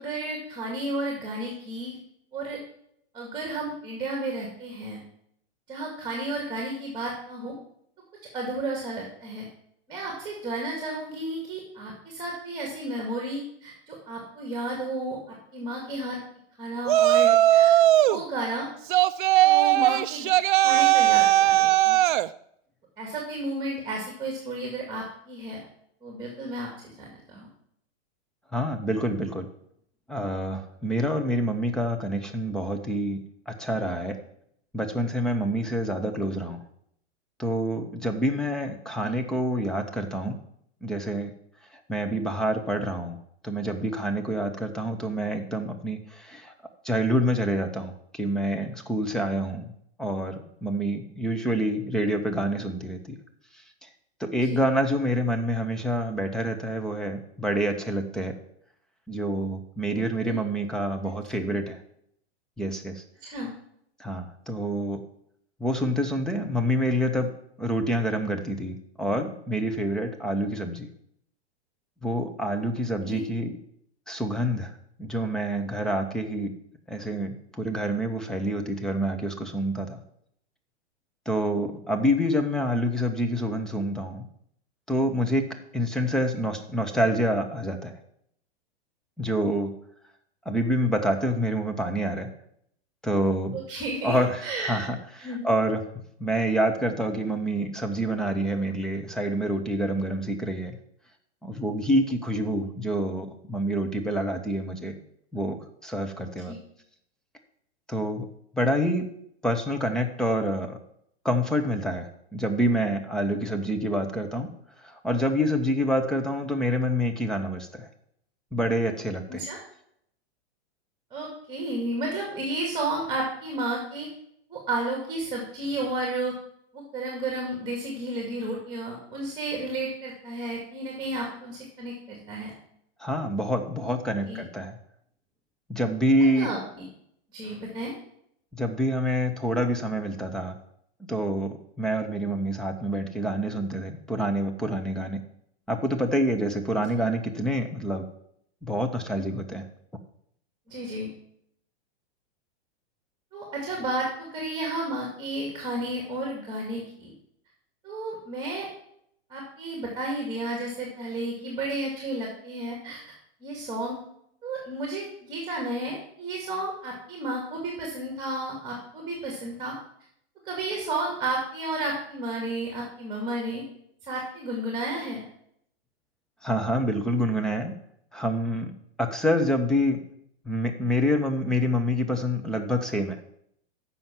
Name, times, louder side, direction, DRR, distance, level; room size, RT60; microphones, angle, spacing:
voice 1, 0.0-2.0 2.3-2.6 3.1-5.0 5.7-7.5 8.3-9.5 9.9-15.2 15.5-16.2 16.6-17.8 18.1-18.7 19.4-20.3 20.6-22.0 23.0-25.6 26.0-27.5 39.0-39.1 54.4-54.6 60.2-60.4 61.5-61.6 63.2-63.5 73.1-73.2 93.5-94.9 95.2-95.5 106.5-106.6 119.3-119.6 121.1-124.1 124.5-126.4 126.7-132.5 133.8-133.9 134.3-134.4 136.4-136.8 137.3-137.9 146.8-146.9 150.7-151.1 153.3-157.1 157.8-158.7 159.3-163.0 163.4-164.0 164.4-169.7 170.4-173.6 174.0-175.2, right 2 dB, 15° right, 0 dB, 2.1 m, -32 dB
Yell, 16.9-18.2 18.9-22.3, right 14 dB, 50° right, 0.4 m, -19 dB
voice 2, 28.5-29.5 30.1-34.1 34.7-36.6 37.4-40.4 40.8-41.3 41.9-43.2 43.4-46.5 46.8-49.7 50.0-53.2 54.2-58.3 59.1-61.8 62.6-63.0 64.0-65.0 65.6-67.3 67.6-70.9 72.0-73.6 74.1-74.7 75.0-76.5 76.9-80.0 81.3-84.3 84.9-85.5 85.7-87.9 89.2-89.7 90.5-92.3 93.0-93.6 94.0-95.0 95.4-95.8 96.2-100.8 101.4-105.0 105.3-106.5 107.9-108.3 108.5-109.1 109.4-110.8 111.2-114.5 114.8-117.9 118.5-119.4 133.0-134.8 135.7-136.5 138.5-140.6 141.0-145.2 145.7-148.1 148.6-149.6 176.4-177.8 178.1-180.0 180.4-183.2, equal, ahead, 5 dB, 0.7 m, -27 dB
7.4 x 5.6 x 7.2 m, 0.70 s
hypercardioid pair, 145°, 33 cm